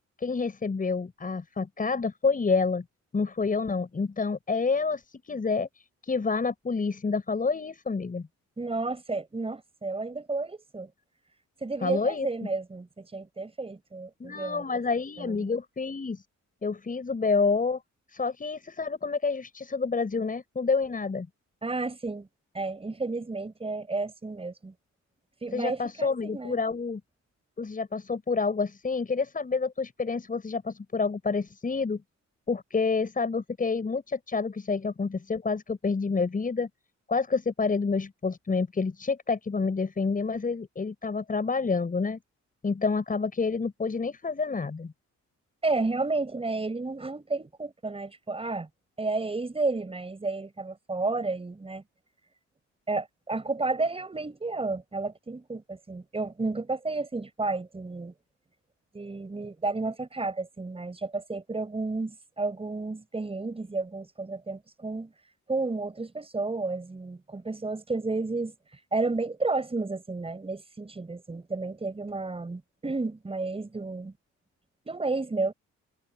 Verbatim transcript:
Quem recebeu a facada foi ela, não foi eu não. Então, ela, se quiser, que vá na polícia. Ainda falou isso, amiga. Nossa, nossa, ela ainda falou isso. Você deveria Falou fazer isso. mesmo. Você tinha que ter feito o Não, B O. mas aí, Então, amiga, eu fiz. Eu fiz o B O. Só que você sabe como é que é a justiça do Brasil, né? Não deu em nada. ah, sim. É, infelizmente é, é assim mesmo. Fi- Você já Vai ficar passou, assim, amiga, por né? algo. Você já passou por algo assim? Queria saber da tua experiência, se você já passou por algo parecido, porque, sabe, eu fiquei muito chateada com isso aí que aconteceu, quase que eu perdi minha vida, quase que eu separei do meu esposo também, porque ele tinha que estar aqui para me defender, mas ele ele estava trabalhando, né? Então acaba que ele não pôde nem fazer nada. É, realmente, né? Ele não, não tem culpa, né? Tipo, ah, é a ex dele, mas aí ele tava fora e, né? É, a culpada é realmente ela. Ela que tem culpa, assim. Eu nunca passei assim, tipo, ai, de, de me darem uma facada, assim, mas já passei por alguns, alguns perrengues e alguns contratempos com, com outras pessoas e com pessoas que às vezes eram bem próximas, assim, né? Nesse sentido, assim. Também teve uma, uma ex do, de um ex meu.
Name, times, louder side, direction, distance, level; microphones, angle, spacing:
voice 1, 0.2-2.8 3.1-5.7 6.0-8.3 11.8-12.3 14.2-16.2 16.6-17.8 18.1-21.3 25.5-27.0 27.6-32.0 32.5-36.7 37.1-42.2 42.6-44.9, left 4 dB, 30° left, 7.3 m, -28 dB
voice 2, 8.6-10.9 11.6-14.7 15.2-15.5 21.6-22.3 22.5-24.7 25.4-26.6 45.6-48.7 49.0-51.8 52.9-58.1 58.9-65.1 65.5-68.5 68.9-74.1 74.8-75.5, right 3 dB, 20° right, 6.5 m, -32 dB
cardioid pair, 140°, 29 cm